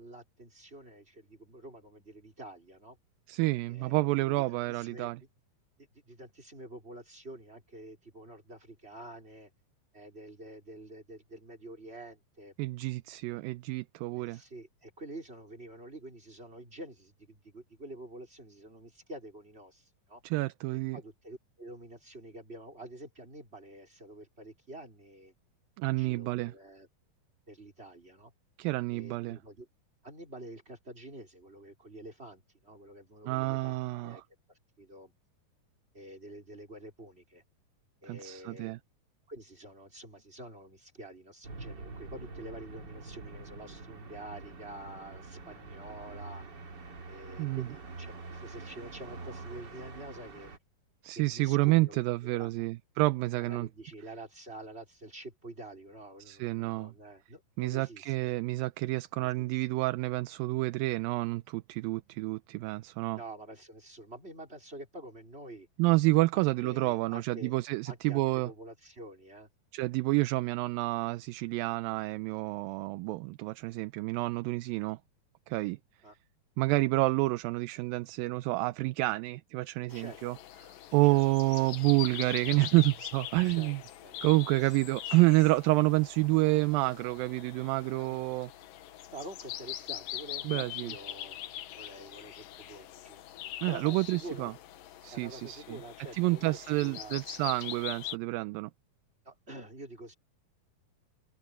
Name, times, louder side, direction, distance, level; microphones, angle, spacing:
voice 1, 0.0-3.0 3.7-5.1 5.9-9.5 9.9-12.5 14.1-20.2 20.9-25.3 25.8-26.9 27.5-28.3 28.9-29.7 30.0-33.7 34.0-34.2 34.5-35.1 35.9-37.4 38.0-38.7 39.3-46.5 47.1-50.5 51.1-52.0 52.3-52.6 53.4-58.1 59.1-59.6 63.2-65.7 66.3-67.5 67.9-69.5 76.0-76.1 79.9-80.4 81.0-81.2 83.5-83.7 84.0-84.1 84.6-84.7 89.1-91.4 91.7-93.2 93.7-94.6 95.1-97.2 99.2-100.1, right 1 dB, 15° right, 4.3 m, -47 dB
voice 2, 3.3-5.2 12.6-14.4 20.2-21.0 25.8-26.5 28.6-29.4 33.2-34.2 38.1-38.8 47.4-47.7 51.0-53.7 56.3-56.9 57.6-63.2 65.8-68.5 69.7-75.0 75.5-75.8 76.6-80.4 80.9-83.8 84.2-88.5 90.4-90.9 93.6-94.5 95.0-95.8 96.1-98.7, right 21 dB, 80° right, 2.3 m, -29 dB
sound 1, 41.4-50.6, right 3 dB, 35° right, 2.5 m, -45 dB
sound 2, 79.9-98.2, left 13 dB, 75° left, 2.7 m, -43 dB
omnidirectional pair, 4.2 m